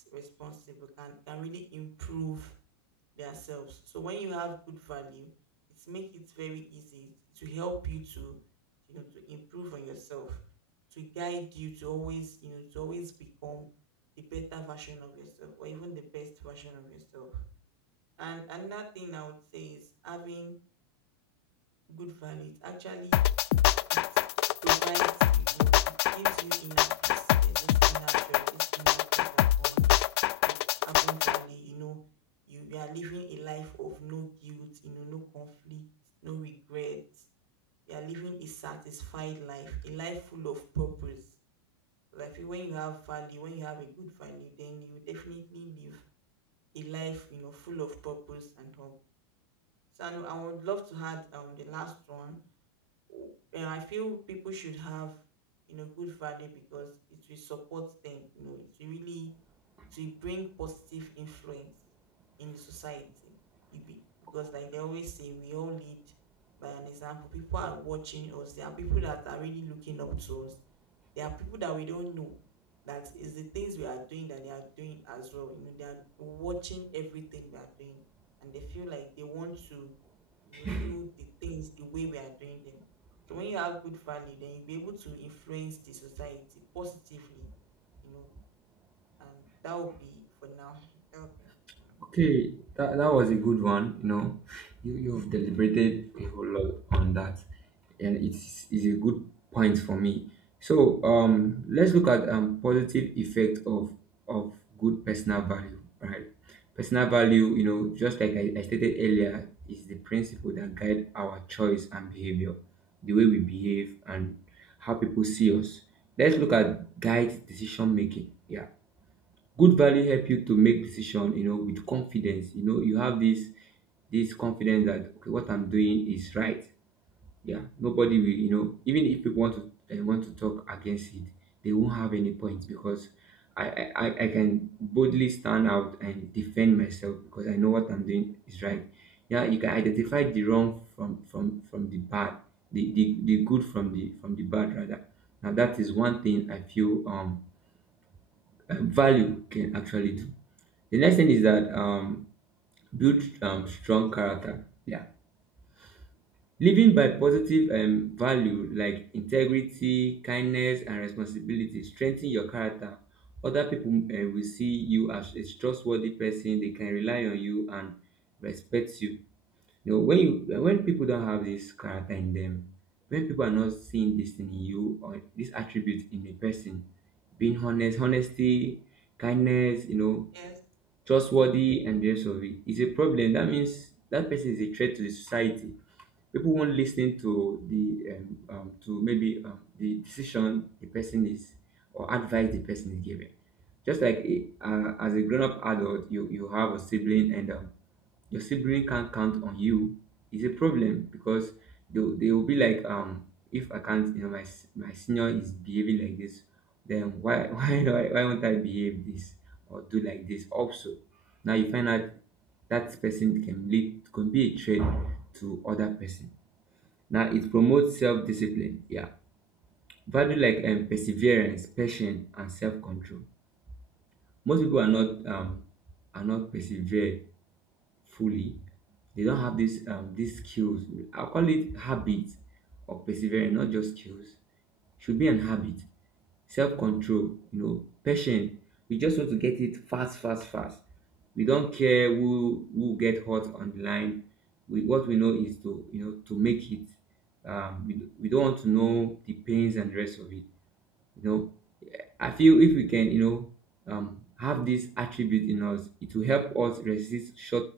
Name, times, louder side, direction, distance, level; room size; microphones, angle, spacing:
voice 1, 0.1-2.5 3.2-5.3 5.9-7.1 7.4-8.4 8.9-10.4 10.9-13.7 14.2-17.4 18.2-20.5 21.9-23.2 23.9-24.2 24.6-29.8 30.4-30.5 30.8-32.0 32.5-35.8 36.2-37.0 37.9-41.2 42.1-46.0 46.7-48.9 50.0-52.4 53.1-55.2 55.7-56.9 57.2-59.3 59.9-61.7 62.4-63.0 63.7-66.0 66.6-70.5 71.1-72.3 72.8-78.0 78.4-79.9 80.5-82.8 83.3-86.4 86.7-87.5 88.0-88.3 89.2-92.0 96.1-96.2 180.3-180.6, right 6 dB, 90° right, 3.6 m, -40 dB
sound 1, 23.1-31.4, left 14 dB, 70° left, 0.4 m, -25 dB
voice 2, 80.5-80.9 92.1-97.4 98.0-100.3 100.6-104.0 104.3-104.5 104.8-112.6 113.0-115.8 116.2-118.7 119.6-123.7 124.1-126.6 127.4-131.3 131.6-142.4 142.7-145.0 145.4-147.4 148.7-150.3 150.9-152.3 152.9-155.1 155.8-155.9 156.6-163.0 163.4-168.0 168.4-169.2 169.9-172.7 173.1-176.8 177.4-178.8 179.2-180.3 181.1-185.8 186.3-191.4 191.9-193.3 193.9-197.7 198.3-200.0 200.3-201.5 201.9-203.2 203.5-206.4 206.9-209.3 209.7-211.0 211.4-212.1 212.7-216.3 217.1-219.1 220.1-223.2 224.5-225.6 226.1-227.2 228.1-228.6 229.2-232.3 232.9-234.3 235.0-235.8 236.5-238.6 238.9-240.8 241.4-244.2 244.7-246.9 247.4-250.4 251.2-251.5 251.9-253.5 253.9-257.6, right 6 dB, 15° right, 0.7 m, -27 dB
13.5 x 5.4 x 4.5 m
supercardioid pair, 155°, 14 cm